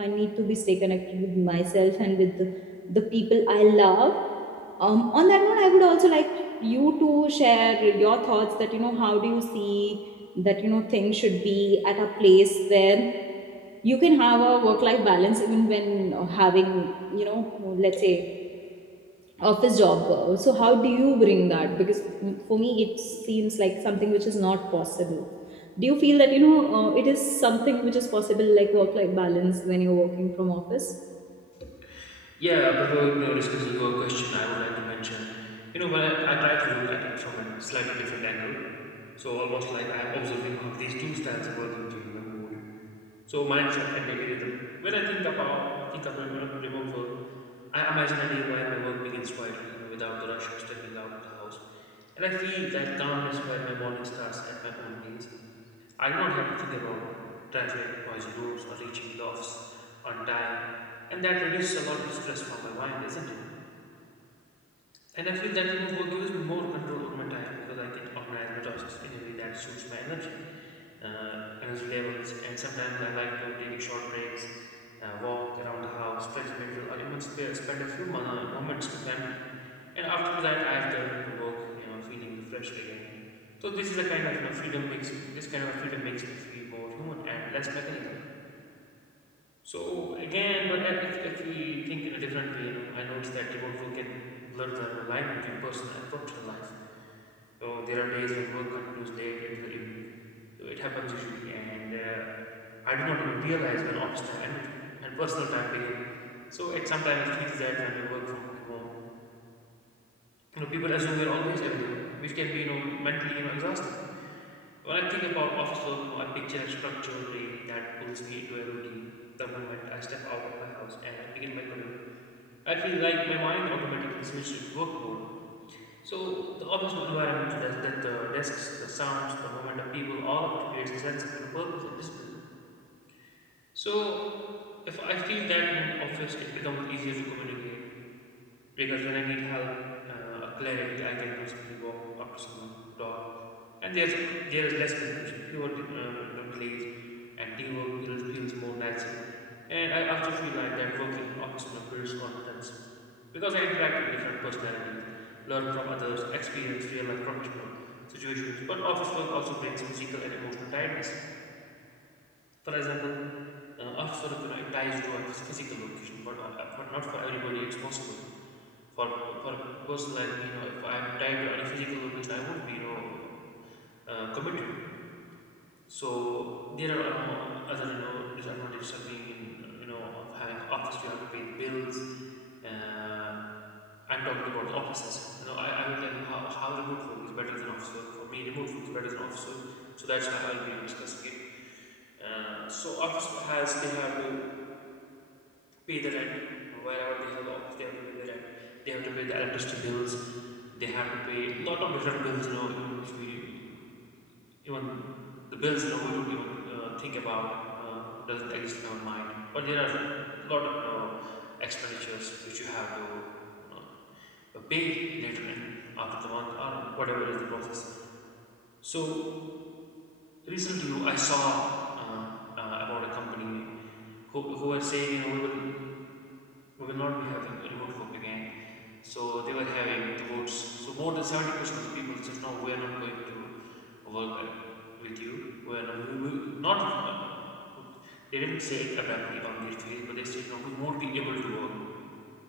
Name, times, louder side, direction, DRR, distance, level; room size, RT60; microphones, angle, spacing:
voice 1, 0.0-2.5 2.9-4.2 4.8-6.3 6.6-10.0 10.3-13.1 13.8-18.2 19.4-25.3 25.8-30.9, right 2 dB, 30° right, 7 dB, 0.7 m, -22 dB
voice 2, 31.6-38.6 39.2-42.5 43.3-44.5 44.8-47.1 47.7-51.9 52.2-55.3 56.0-57.1 57.5-60.6 61.1-63.4 65.1-83.1 83.6-88.1 89.6-94.2 94.4-96.7 97.6-100.0 100.6-102.3 102.8-104.6 105.0-106.2 106.5-108.9 110.5-114.6 114.8-119.1 119.4-121.9 122.7-125.2 125.7-132.3 133.2-133.3 133.7-134.4 134.8-137.8 138.8-139.7 140.1-143.2 143.8-146.8 147.4-149.4 149.7-152.7 153.3-161.1 162.6-163.2 163.8-168.2 169.0-169.6 169.9-173.3 173.7-173.8 174.1-174.7 175.9-182.3 182.6-183.4 184.1-194.4 195.9-196.3 196.7-203.7 204.6-205.0 205.5-209.3 209.5-213.3 213.7-213.8 214.1-214.3 214.7-218.0 218.8-219.2 220.5-224.0 224.3-225.7 226.8-234.6 235.0-241.7, left 1 dB, 30° left, 1 dB, 4.3 m, -33 dB
26.0 x 25.5 x 5.3 m, 2.8 s
head